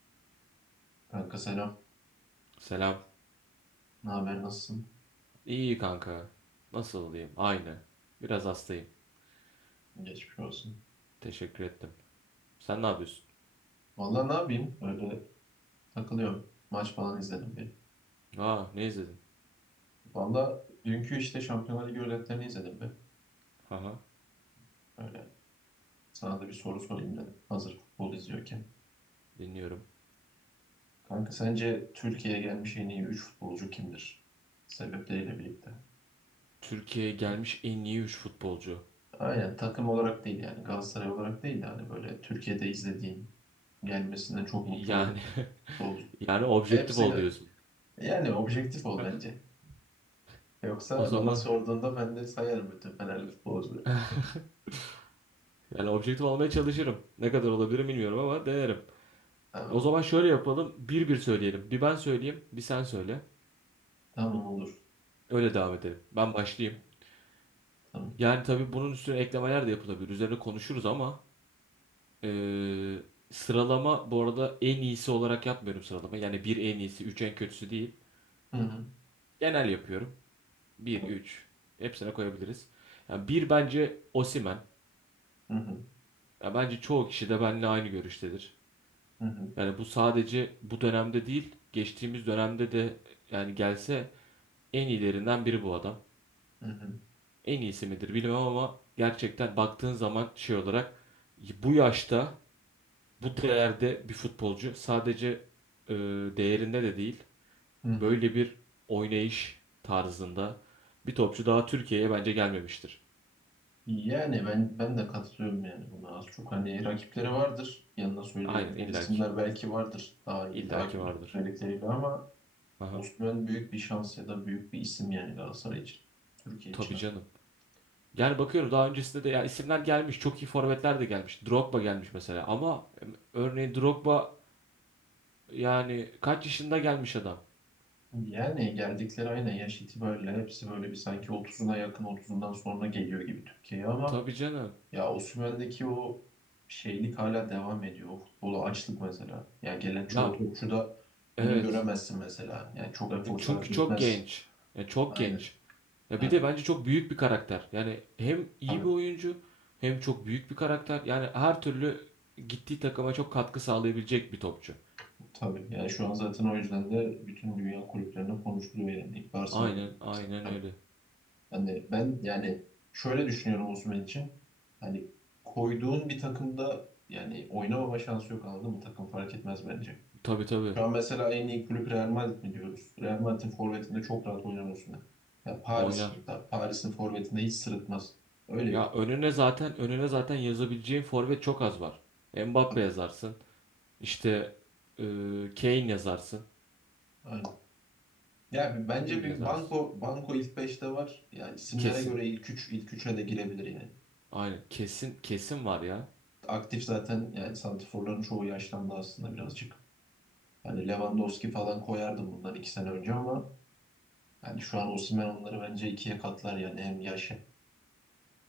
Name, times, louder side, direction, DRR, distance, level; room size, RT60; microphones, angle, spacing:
voice 1, 1.1-1.7 4.0-4.8 10.0-10.7 14.0-15.2 16.0-16.4 16.7-17.7 20.1-20.6 20.8-22.9 25.0-25.2 26.1-27.2 27.5-27.7 28.0-28.6 31.1-34.1 34.7-35.8 37.2-37.4 39.2-43.2 43.8-45.1 45.8-46.0 46.7-47.2 48.0-49.3 50.6-54.2 59.5-59.9 64.2-64.7 67.9-68.2 78.5-78.9 80.9-81.1 85.5-85.8 89.2-89.5 96.6-97.0 107.8-108.2 113.9-122.2 122.9-126.0 126.5-127.0 138.1-144.1 144.9-146.1 146.7-150.9 151.4-154.2 155.1-155.4 156.2-156.4 158.7-158.9 165.4-169.8 170.4-170.5 171.5-172.6 172.9-174.3 174.8-175.0 175.4-176.8 177.1-179.9 180.7-185.0 185.5-188.1 188.5-188.8 197.2-197.5 198.5-204.0 206.4-209.7 210.6-213.4 214.4-217.3, right 1 dB, 5° left, 2 dB, 2.0 m, -35 dB
voice 2, 2.6-3.0 5.5-6.3 6.7-7.8 8.2-8.8 11.2-11.9 12.6-13.2 18.3-19.2 23.7-24.0 29.4-29.8 36.6-38.8 44.7-45.9 46.3-47.4 50.3-50.4 51.0-51.4 53.9-54.4 54.7-55.1 55.7-59.1 59.7-63.2 65.3-66.7 67.0-67.2 68.2-71.2 72.2-73.0 73.3-77.9 79.4-80.1 80.8-81.4 81.8-84.6 86.4-88.5 89.6-94.3 94.7-96.0 97.4-98.7 99.0-100.8 101.4-102.3 103.2-105.4 105.9-107.2 108.0-108.5 108.9-109.6 109.8-110.5 111.0-113.0 118.4-119.1 120.5-121.2 122.8-123.0 126.7-127.2 128.1-134.3 135.5-137.4 144.1-144.7 150.1-150.3 151.4-151.6 153.4-154.4 154.7-155.5 156.1-159.4 159.8-162.0 162.4-164.7 169.5-170.7 180.2-180.8 185.8-186.1 188.7-191.9 192.3-193.3 194.0-194.5 195.0-196.4 199.1-199.5 201.8-202.1 204.3-206.1, right 3 dB, 30° right, 4 dB, 0.4 m, -31 dB
6.1 x 5.3 x 5.4 m, 0.36 s
head